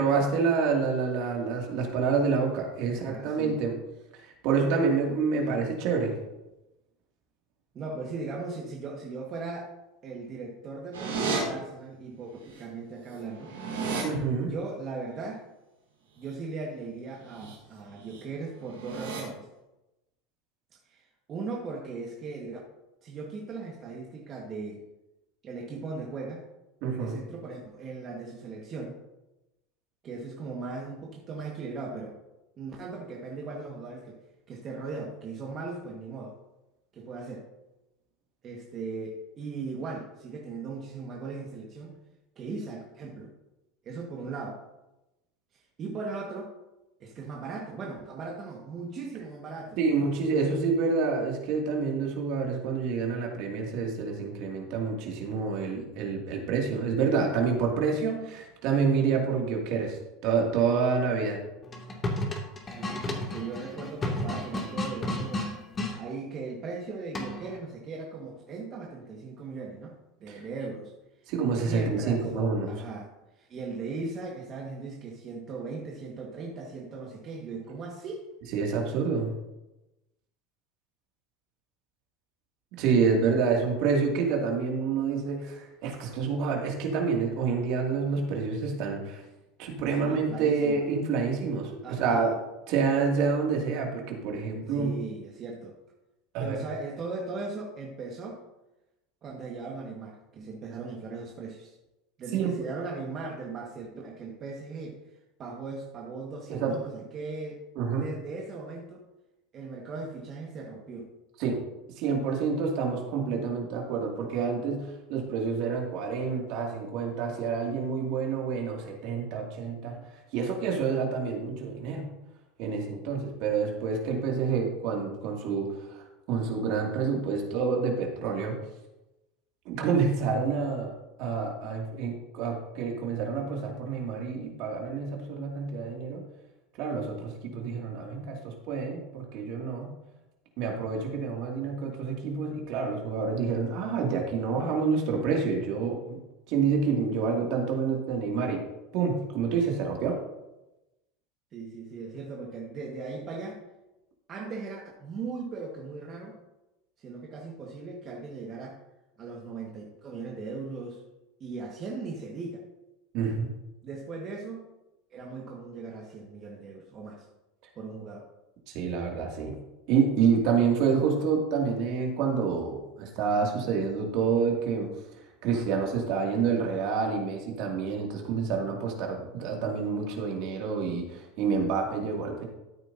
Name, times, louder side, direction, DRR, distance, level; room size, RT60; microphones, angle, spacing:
voice 1, 0.0-3.8 4.2-6.1 14.0-14.5 26.8-27.1 49.8-61.4 70.3-70.4 71.3-72.7 78.5-79.3 82.8-89.2 89.6-92.3 92.7-94.9 96.3-96.6 102.3-102.6 106.5-106.8 107.8-108.1 111.4-111.6 112.0-120.0 120.3-122.1 122.6-128.6 129.7-136.3 136.8-139.9 140.6-146.2 146.5-148.6 148.9-150.2 163.1-163.5 168.7-169.5 169.9-174.9 175.4-182.5, right 5 dB, 60° right, 0 dB, 2.6 m, -28 dB
voice 2, 2.9-3.6 7.7-9.7 10.0-13.5 14.4-15.4 16.2-19.5 20.9-22.6 23.0-24.8 25.4-26.4 26.9-29.0 30.0-32.2 32.6-34.2 34.5-36.4 36.9-37.5 38.4-42.0 42.4-43.3 43.8-44.6 45.5-46.5 47.0-49.8 62.7-65.5 65.9-69.9 70.2-70.9 71.6-72.3 72.6-73.1 73.4-78.3 83.2-83.4 89.9-90.8 91.8-92.3 94.6-95.7 96.4-98.4 99.2-101.8 102.2-105.0 105.4-107.6 107.9-109.0 109.5-111.1 151.5-153.6 154.3-156.4 157.0-158.8 159.2-161.0 161.4-162.7 163.8-164.7 165.1-167.3 167.8-168.3, right 4 dB, 40° right, -1 dB, 1.7 m, -38 dB
sound 1, 10.9-11.4 12.6-12.7 13.0-14.0 17.2-17.5 17.9-18.2 18.7-19.2, right 4 dB, 85° right, 3.4 m, -33 dB
sound 2, 61.6-66.0 67.1-67.6, left 1 dB, 25° left, 2.5 m, -32 dB
14.0 x 9.0 x 2.8 m, 0.98 s
hypercardioid pair, 85°, 0 cm